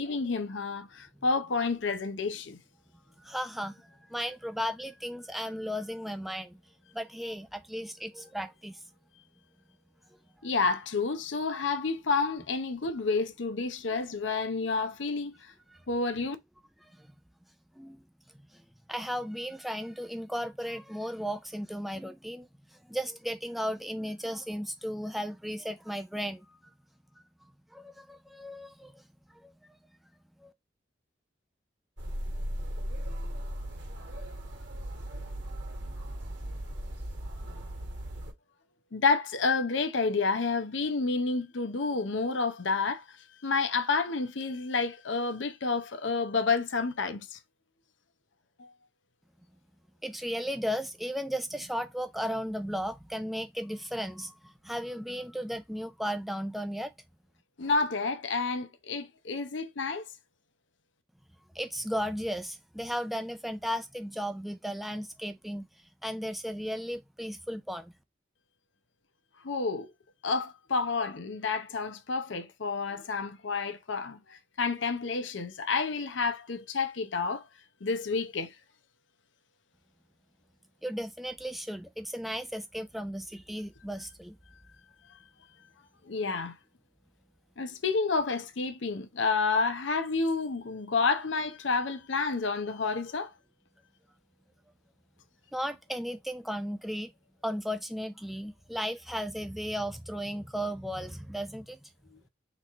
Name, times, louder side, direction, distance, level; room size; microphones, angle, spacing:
voice 1, 0.0-2.6 10.4-15.5 15.9-16.4 38.9-43.2 43.4-47.4 48.6-48.7 57.6-60.0 69.4-69.9 70.2-77.4 77.8-78.5 86.1-86.5 87.6-93.3, left 4 dB, 90° left, 0.7 m, -29 dB
voice 2, 3.2-6.6 6.9-8.8 15.7-15.8 16.8-17.1 17.8-18.0 18.5-18.6 18.9-22.5 22.9-26.6 27.7-29.0 29.3-29.7 30.4-30.5 50.0-56.9 61.5-65.7 66.0-67.9 80.8-84.4 95.5-97.1 97.4-101.8, equal, ahead, 0.3 m, -35 dB
sound 1, 32.0-38.3, equal, 90° right, 1.8 m, -37 dB
4.0 x 3.0 x 4.1 m
head